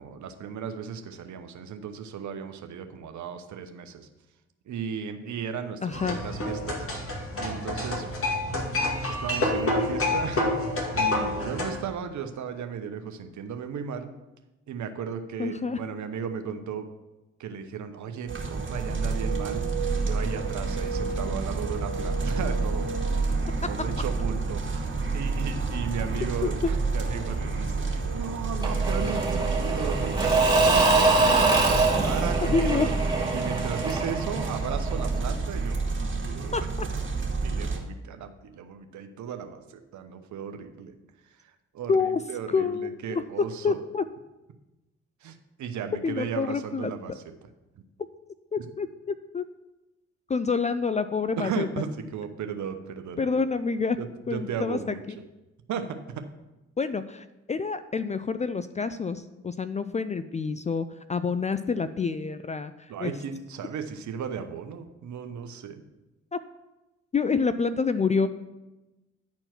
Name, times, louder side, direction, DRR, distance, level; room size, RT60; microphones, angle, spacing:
voice 1, 0.0-4.1 4.7-6.8 7.4-8.0 9.0-14.1 14.7-16.9 17.4-19.6 19.9-22.9 23.7-32.9 33.3-36.7 37.4-40.9 41.7-43.8 45.2-47.2 51.4-53.3 54.0-54.1 54.3-55.0 55.7-56.0 62.9-65.8, right 7 dB, 55° right, 8 dB, 1.0 m, -35 dB
voice 2, 5.8-6.2 15.4-15.8 26.4-26.5 32.4-33.0 36.5-36.6 41.9-42.2 42.5-43.2 43.6-44.0 46.0-46.9 48.5-49.5 50.3-51.8 53.2-54.0 54.3-55.2 56.8-63.1 66.3-66.4 67.1-68.3, left 5 dB, 20° left, 11 dB, 0.4 m, -28 dB
sound 1, 5.9-11.8, left 2 dB, 40° left, 2.3 m, -28 dB
sound 2, 18.3-37.8, right 3 dB, 35° right, 2.2 m, -29 dB
Engine / Mechanisms / Drill, 28.6-35.3, right 3 dB, 10° right, 2.5 m, -24 dB
10.5 x 4.4 x 5.9 m, 1.0 s
hypercardioid pair, 45°, 36 cm